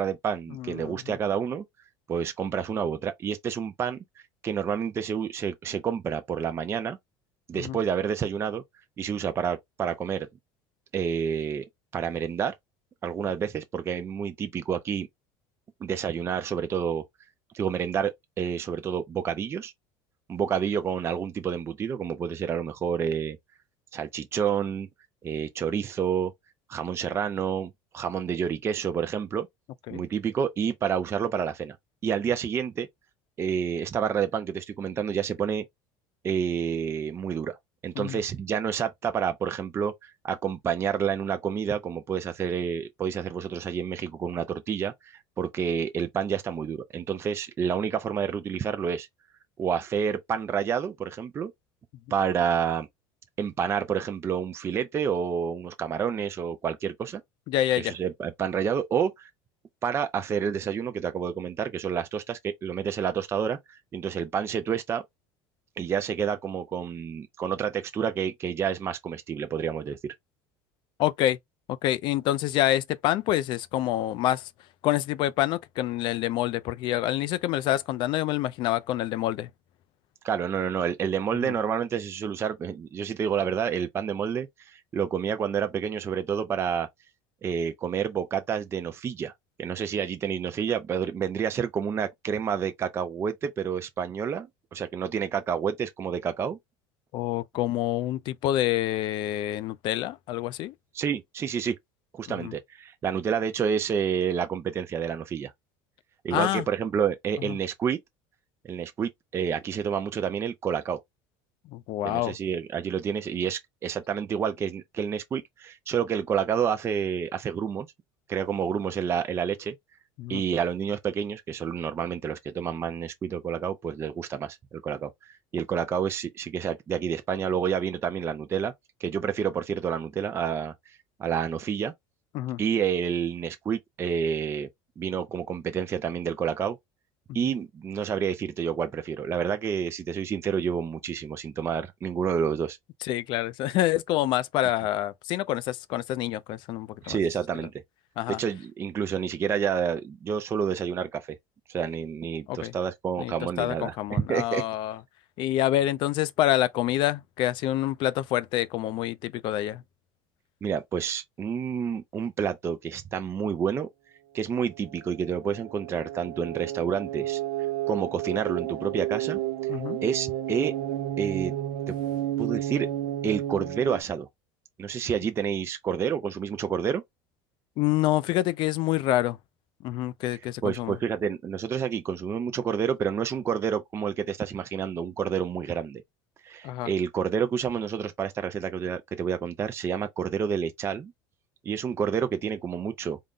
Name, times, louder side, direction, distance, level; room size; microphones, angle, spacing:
voice 1, 0.0-1.6 2.1-4.0 4.4-7.0 7.5-8.6 9.0-10.3 10.9-11.7 11.9-12.5 13.0-15.1 15.8-17.0 17.5-18.1 18.4-19.7 20.3-23.4 23.9-24.9 25.2-26.3 26.7-29.5 29.9-31.8 32.0-32.9 33.4-35.6 36.2-37.6 37.8-49.1 49.6-51.5 52.1-52.9 53.4-57.2 57.8-59.3 59.8-65.0 65.8-70.1 80.2-86.9 87.4-89.3 89.6-96.6 100.9-101.7 102.1-105.5 106.2-108.0 108.6-111.0 112.0-117.9 118.3-119.7 120.3-128.7 129.0-130.7 131.2-131.9 132.6-134.7 135.0-136.8 137.3-142.8 147.0-147.7 148.3-151.3 151.7-154.6 160.6-163.9 164.3-167.4 167.9-169.4 170.0-170.7 171.2-171.5 171.9-172.0 172.4-172.9 173.2-174.3 174.8-177.0 180.6-186.0 186.4-191.1 191.7-193.2, right 7 dB, 25° right, 0.5 m, -29 dB
voice 2, 0.5-1.2 7.5-7.8 29.9-30.0 38.0-38.2 57.5-57.9 71.0-71.4 71.7-74.5 74.8-79.5 81.4-81.6 97.1-100.7 102.3-102.5 106.3-106.6 107.4-107.6 111.7-112.4 120.2-120.4 132.3-132.6 137.3-137.4 143.0-147.2 148.2-148.4 152.5-152.7 153.2-153.3 153.6-155.0 155.4-159.8 169.7-170.0 177.8-179.4 179.8-181.0 186.6-186.9, left 14 dB, 55° left, 0.4 m, -27 dB
sound 1, 164.6-174.0, right 13 dB, 85° right, 0.7 m, -31 dB
3.8 x 2.1 x 3.7 m
cardioid pair, 130°, 10 cm